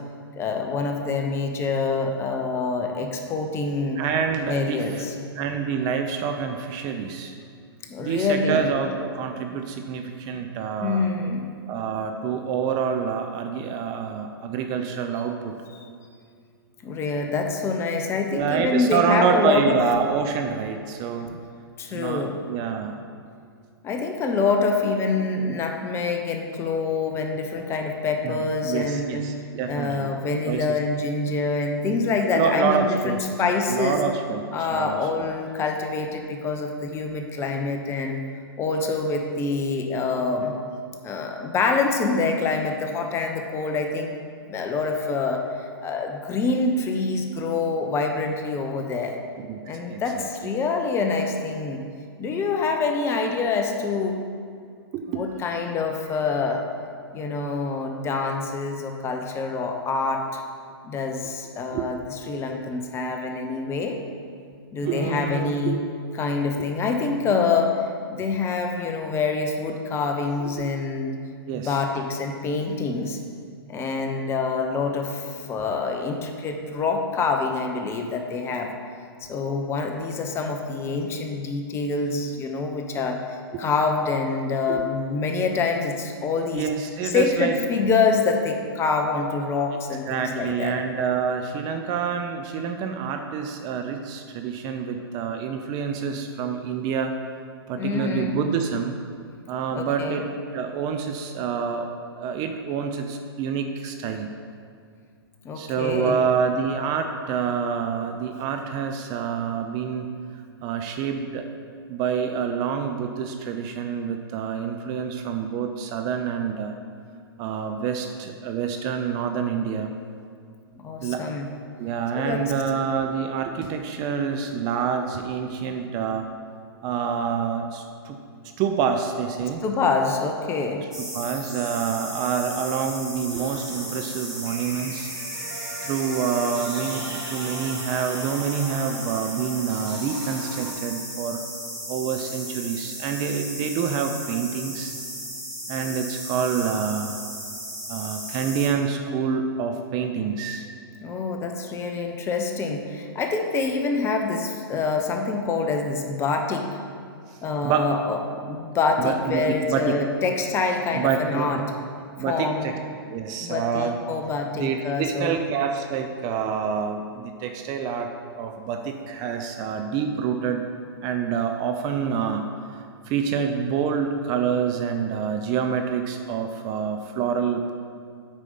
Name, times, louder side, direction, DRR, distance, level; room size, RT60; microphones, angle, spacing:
voice 1, 0.4-4.0 4.5-5.1 7.9-8.7 10.8-11.5 15.8-15.9 16.8-19.8 21.8-22.4 23.8-29.2 29.7-34.0 34.5-38.2 38.6-40.5 41.0-44.1 44.5-49.1 49.7-51.8 52.2-54.2 55.1-56.6 57.1-60.4 60.8-64.0 64.7-65.8 66.2-71.1 71.5-73.2 73.7-78.7 79.2-86.7 87.0-90.8 97.8-98.4 99.7-100.2 105.4-106.2 120.8-121.5 122.1-122.4 129.6-130.8 151.0-156.8 157.4-158.2 158.5-161.6 162.3-162.8 163.4-165.4, left 4 dB, 20° left, 4 dB, 0.7 m, -26 dB
voice 2, 4.0-5.0 5.4-7.3 8.0-11.1 11.7-15.5 18.3-21.4 21.9-23.0 28.2-30.1 30.5-30.8 32.3-33.3 33.7-35.3 49.4-50.5 54.9-55.2 61.7-61.9 64.8-65.8 70.6-70.7 71.5-71.8 83.5-83.6 84.7-84.8 86.5-87.6 90.1-97.1 97.7-99.0 99.5-100.3 100.5-101.9 102.2-104.3 105.6-110.1 110.6-111.4 111.9-116.7 117.4-119.9 121.0-121.2 121.8-126.3 126.8-128.2 128.6-129.6 131.1-135.1 135.8-141.4 141.9-144.9 145.7-147.2 147.9-150.7 157.3-157.4 157.6-157.9 159.0-160.0 160.9-161.6 162.2-162.7 163.1-164.0 164.5-170.6 171.0-177.7, right 7 dB, 30° right, 5 dB, 0.5 m, -27 dB
sound 1, 130.9-148.7, equal, 5° right, 2.0 m, -36 dB
sound 2, 133.3-140.7, right 2 dB, 75° right, 2.1 m, -39 dB
8.4 x 4.9 x 5.5 m, 2.2 s
hypercardioid pair, 130°, 13 cm